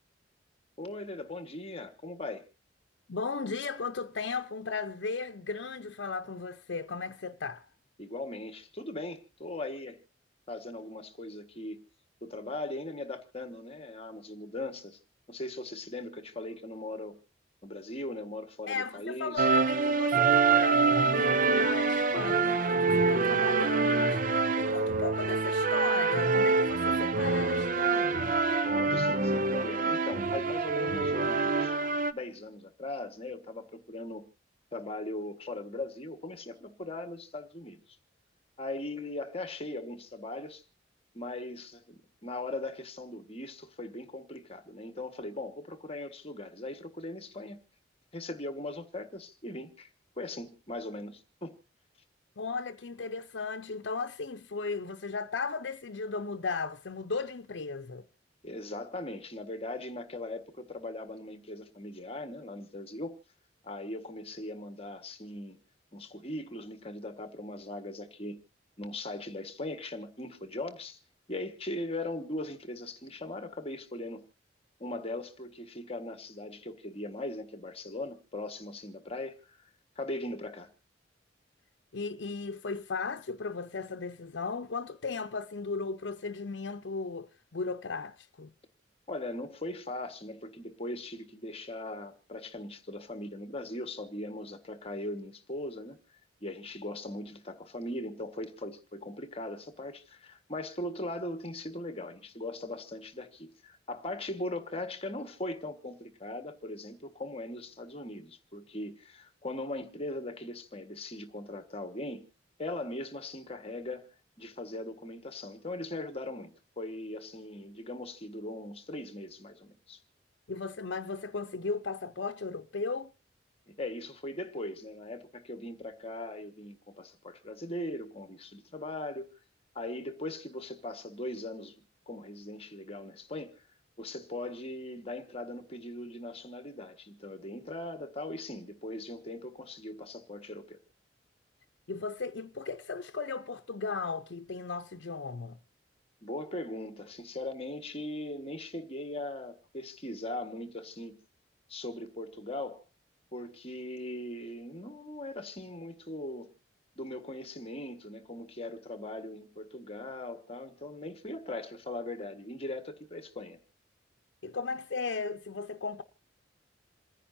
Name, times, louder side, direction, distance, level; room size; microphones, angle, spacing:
voice 1, 0.8-2.4 8.0-10.0 10.5-11.8 12.2-15.0 15.3-17.2 17.6-19.5 28.6-31.8 32.1-34.2 34.7-38.0 38.6-40.6 41.1-47.6 48.1-49.9 50.2-51.6 58.4-63.2 63.6-65.6 65.9-68.4 68.8-71.0 71.3-74.2 74.8-79.7 79.9-80.7 89.1-96.0 96.4-112.2 112.6-116.5 116.8-120.0 123.7-129.4 129.7-133.6 134.0-140.8 146.2-151.2 151.7-152.8 153.3-156.5 157.0-163.6, left 1 dB, 35° left, 1.5 m, -39 dB
voice 2, 3.1-7.7 18.7-28.4 52.4-58.0 81.9-88.5 120.5-123.1 141.9-145.6 164.4-166.0, left 4 dB, 85° left, 0.7 m, -36 dB
sound 1, 19.4-32.1, right 4 dB, 50° right, 0.7 m, -26 dB
28.0 x 10.0 x 2.7 m
head